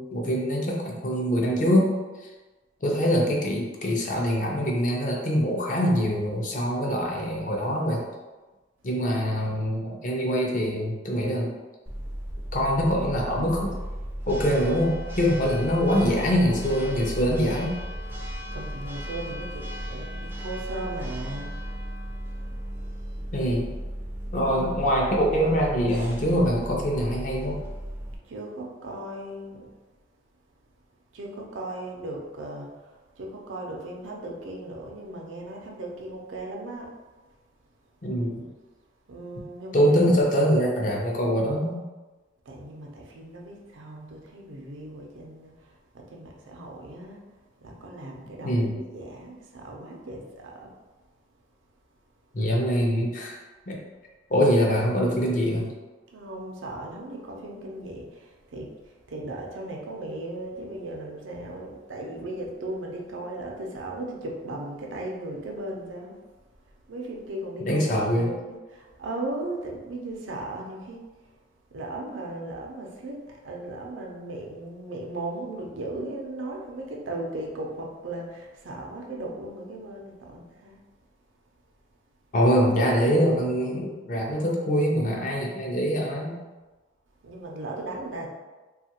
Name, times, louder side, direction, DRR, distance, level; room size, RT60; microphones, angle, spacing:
voice 1, 0.0-1.9 2.8-8.0 8.8-11.5 12.5-13.7 14.3-17.7 23.3-23.7 24.3-27.6 38.0-38.5 39.7-41.8 48.5-48.7 52.3-53.4 53.7-53.8 54.3-55.7 67.7-68.3 82.3-86.4, equal, 40° left, -1 dB, 0.5 m, -24 dB
Church bell, 11.9-28.2, equal, 10° right, 0.3 m, -35 dB
voice 2, 18.5-21.6 24.4-24.7 28.2-29.7 31.1-37.0 39.1-40.1 42.5-47.2 47.6-50.8 56.1-66.2 66.7-71.3 71.7-80.8 87.2-88.3, right 2 dB, 80° right, 0 dB, 0.5 m, -37 dB
3.0 x 2.4 x 2.8 m, 1.2 s
head